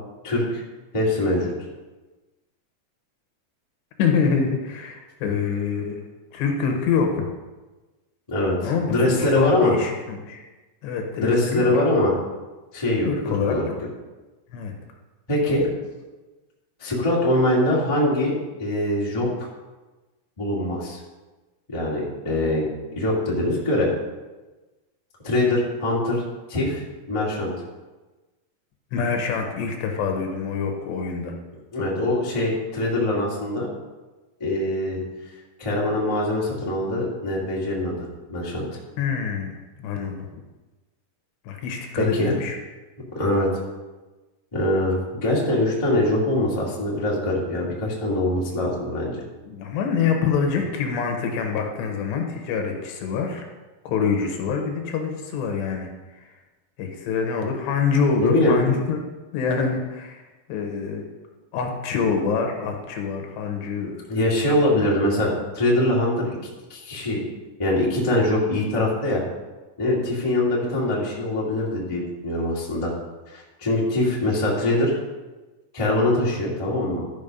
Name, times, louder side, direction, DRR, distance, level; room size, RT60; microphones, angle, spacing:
voice 1, 0.2-0.6 0.9-1.5 8.3-9.7 11.2-12.1 12.7-13.6 15.3-15.6 16.8-19.3 20.4-21.0 21.7-22.7 22.9-23.9 25.2-26.2 26.5-27.5 31.7-33.7 34.4-35.0 35.6-38.6 42.0-42.3 43.1-43.5 44.5-49.1 58.2-58.6 64.1-66.4 66.7-67.2 67.6-69.2 69.8-72.9 73.3-74.9 75.7-77.0, left 1 dB, 10° left, -5 dB, 1.4 m, -23 dB
voice 2, 4.0-6.0 6.3-7.3 8.6-10.4 10.8-11.7 13.0-13.8 14.5-14.7 28.9-31.3 39.0-40.3 41.5-42.6 49.5-53.5 53.8-56.4 56.8-59.0 59.3-60.2 60.5-61.0 61.5-64.0, left 5 dB, 80° left, 3 dB, 3.5 m, -25 dB
12.5 x 6.3 x 5.3 m, 1.2 s
omnidirectional pair, 5.0 m